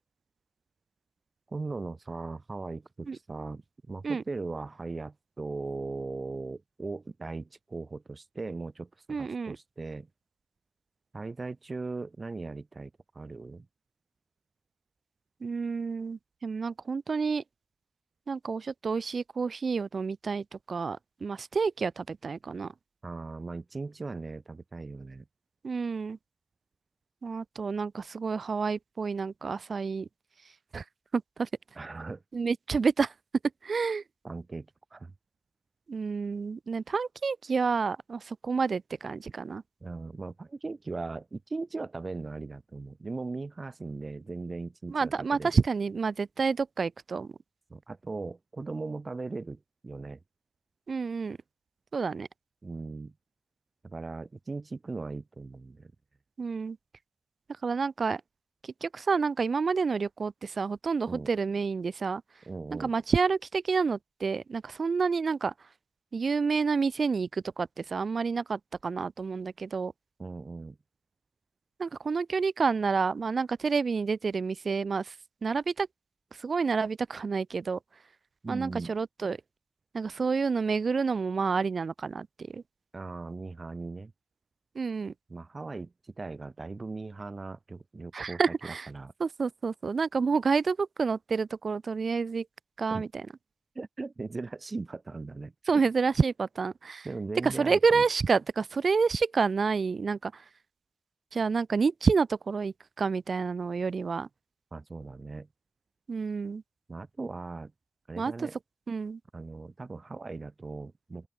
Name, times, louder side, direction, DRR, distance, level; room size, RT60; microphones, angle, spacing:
voice 1, 1.5-10.1 11.1-13.7 23.0-25.3 31.8-32.2 34.2-35.1 39.8-45.5 47.7-50.2 52.6-53.1 53.8-55.9 61.1-61.3 62.5-62.9 70.2-70.8 78.4-78.9 82.9-84.1 85.3-88.4 88.9-89.1 92.9-93.0 93.7-95.5 97.0-98.0 104.7-105.5 106.9-107.7 108.1-108.6 109.3-111.3, right 3 dB, 40° right, 4.2 m, -38 dB
voice 2, 9.1-9.6 15.4-17.4 18.3-22.7 25.6-26.2 27.2-30.1 30.7-30.8 31.1-31.5 32.3-33.1 33.6-34.0 35.9-39.6 44.9-47.3 50.9-51.4 51.9-52.3 56.4-56.8 57.6-58.2 58.6-62.2 62.7-65.5 66.1-69.9 71.8-75.1 75.4-75.9 76.4-77.8 78.5-79.4 79.9-82.6 84.7-85.1 88.1-88.9 89.2-92.5 92.8-93.2 95.7-97.1 97.4-100.4 101.3-104.3 106.1-106.6 108.2-108.5 108.9-109.2, right 5 dB, 65° right, 1.5 m, -29 dB
open air
wide cardioid pair, 110°, 0 cm